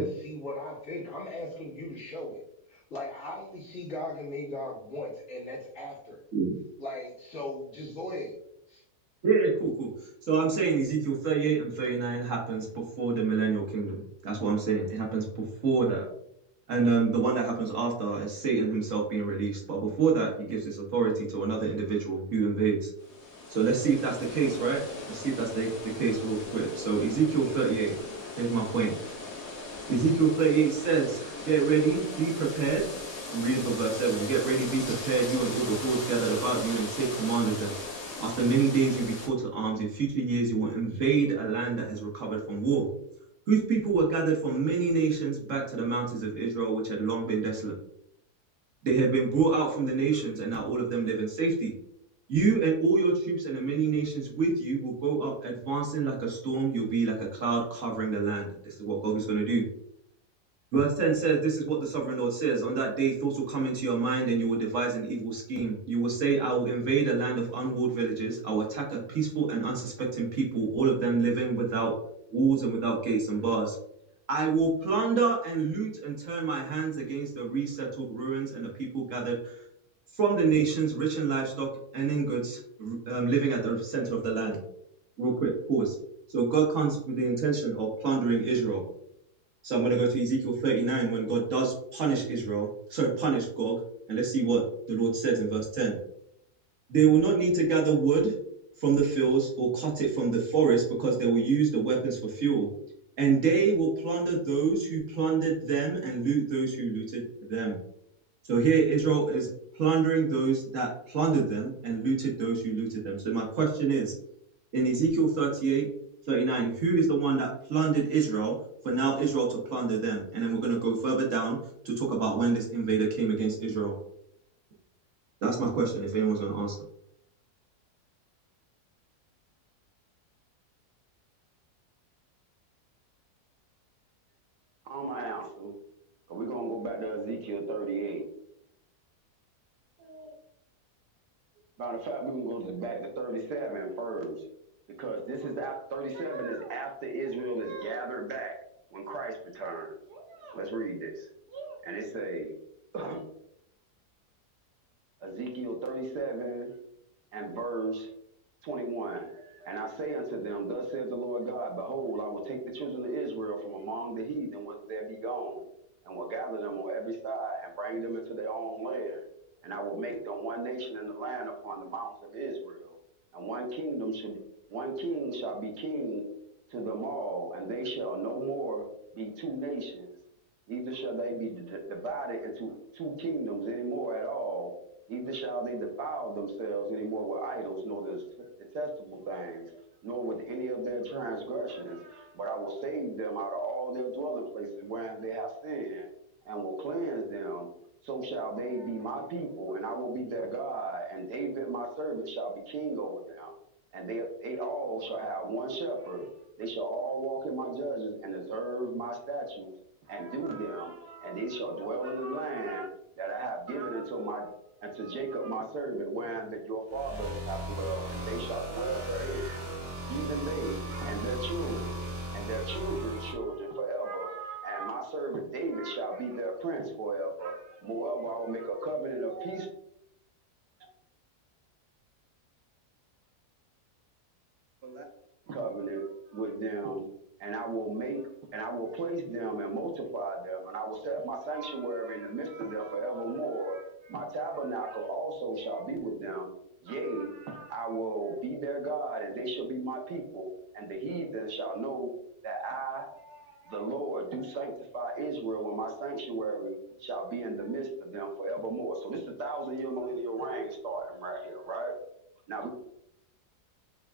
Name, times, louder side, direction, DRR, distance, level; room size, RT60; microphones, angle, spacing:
voice 1, 0.0-2.4 2.7-6.2 6.8-8.4 8.7-8.8, left 1 dB, 50° left, -6 dB, 2.1 m, -38 dB
voice 2, 9.2-9.9 10.2-16.1 16.7-22.9 23.5-25.7 26.0-28.0 28.4-28.9 29.9-32.9 33.3-37.8 38.2-42.8 43.5-47.7 48.8-51.7 52.3-59.6 60.7-71.9 72.3-73.8 74.3-79.6 80.1-81.7 81.9-84.6 85.2-85.9 86.3-88.8 89.6-93.8 94.1-96.0 96.9-98.3 98.8-102.7 103.2-107.8 108.5-114.1 114.7-115.9 116.3-118.6 118.8-121.6 121.8-123.9 125.4-126.8, right 5 dB, 55° right, -1 dB, 1.2 m, -27 dB
sound 1, 23.0-39.3, left 3 dB, 75° left, 1.9 m, -39 dB
voice 3, 134.9-135.7 136.3-138.2 140.0-140.4 141.8-144.5 145.0-148.5 148.9-152.6 152.9-153.2 155.2-156.7 157.3-158.1 158.6-165.7 166.0-169.2 169.6-173.0 173.3-174.4 174.7-176.2 176.7-178.9 179.1-180.2 180.7-184.7 185.1-188.5 188.7-196.1 196.4-197.7 198.0-203.5 203.9-206.3 206.6-209.7 210.1-212.9 213.2-214.6 214.8-219.7 220.1-222.0 222.3-229.7 234.8-235.0 235.5-237.1 237.4-246.5 246.8-250.5 250.7-252.1 252.4-262.0 262.5-262.7, right 3 dB, 80° right, 2 dB, 1.5 m, -35 dB
sound 2, 216.9-223.3, right 1 dB, 35° right, 1.1 m, -37 dB
5.8 x 3.6 x 2.3 m, 0.75 s
omnidirectional pair, 1.7 m